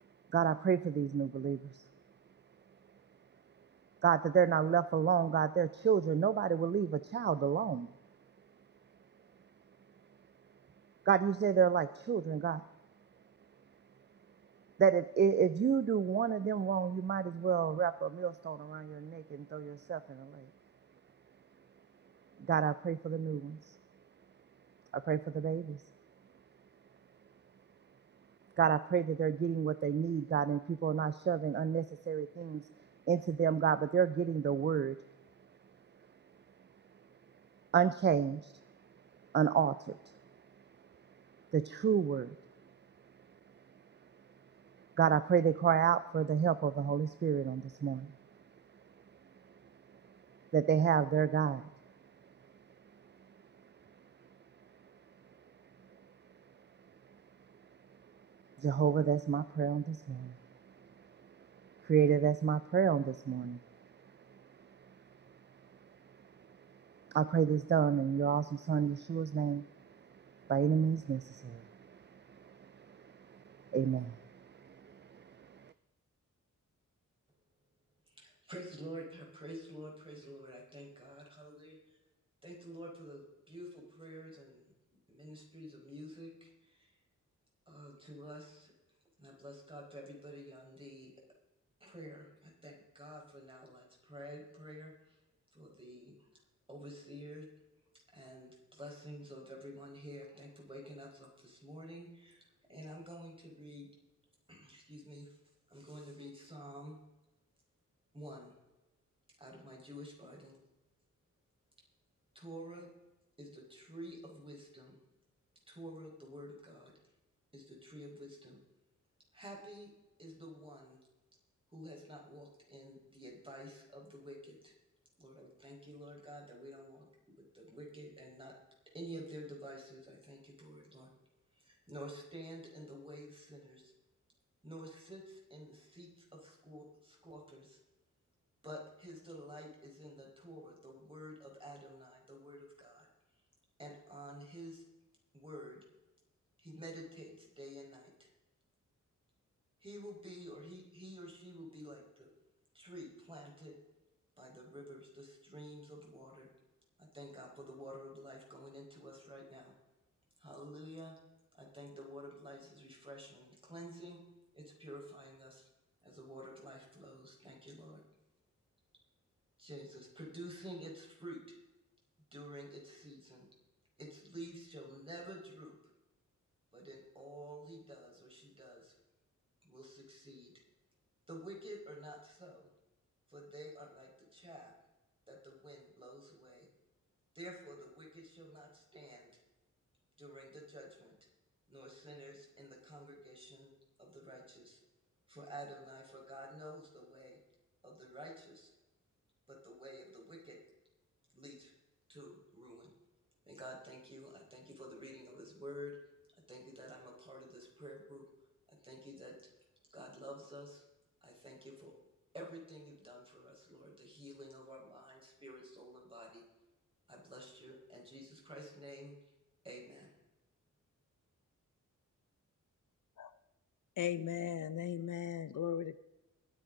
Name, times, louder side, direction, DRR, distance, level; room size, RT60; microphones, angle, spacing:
voice 1, 0.3-1.8 4.0-7.9 11.1-12.6 14.8-20.5 22.5-23.8 24.9-25.8 28.6-32.7 33.1-35.0 37.7-38.5 39.3-40.0 41.5-42.4 45.0-48.1 50.5-51.7 58.6-60.4 61.8-63.6 67.1-69.6 70.5-72.0 72.4-73.0 73.7-74.3 74.8-74.9 75.5-75.6, right 7 dB, 35° right, 16 dB, 0.4 m, -30 dB
voice 2, 78.1-82.0 82.4-83.2 83.5-86.9 87.7-88.7 89.2-91.1 91.8-95.2 95.5-96.4 96.7-97.5 98.1-103.9 104.5-105.4 105.7-107.0 108.1-108.5 109.4-110.6 112.3-112.9 113.4-115.0 115.7-116.9 117.5-118.6 119.3-119.9 120.2-121.0 121.7-124.7 125.2-127.1 127.5-128.5 128.9-131.1 131.5-133.9 134.6-137.8 138.6-143.1 143.8-144.8 145.3-145.8 146.6-148.3 149.8-152.3 152.7-153.7 154.4-156.5 157.0-159.7 160.4-161.1 161.5-164.2 164.5-165.7 166.0-168.0 169.6-171.5 172.3-173.5 174.0-175.8 176.7-178.9 179.7-180.5 181.3-182.7 183.3-184.7 185.3-186.7 187.3-189.3 190.2-191.1 191.7-193.7 194.0-194.8 195.3-197.4 197.8-198.7 199.5-200.6 201.3-201.7 202.1-202.9 203.4-206.0 206.5-208.2 208.7-209.4 209.9-210.8 211.2-211.9 212.3-216.4 217.1-219.3 219.6-220.1, equal, 15° right, -1 dB, 4.9 m, -50 dB
voice 3, 224.0-226.0, left 10 dB, 70° left, 16 dB, 0.6 m, -37 dB
22.5 x 9.6 x 3.8 m, 1.0 s
wide cardioid pair, 115°, 31 cm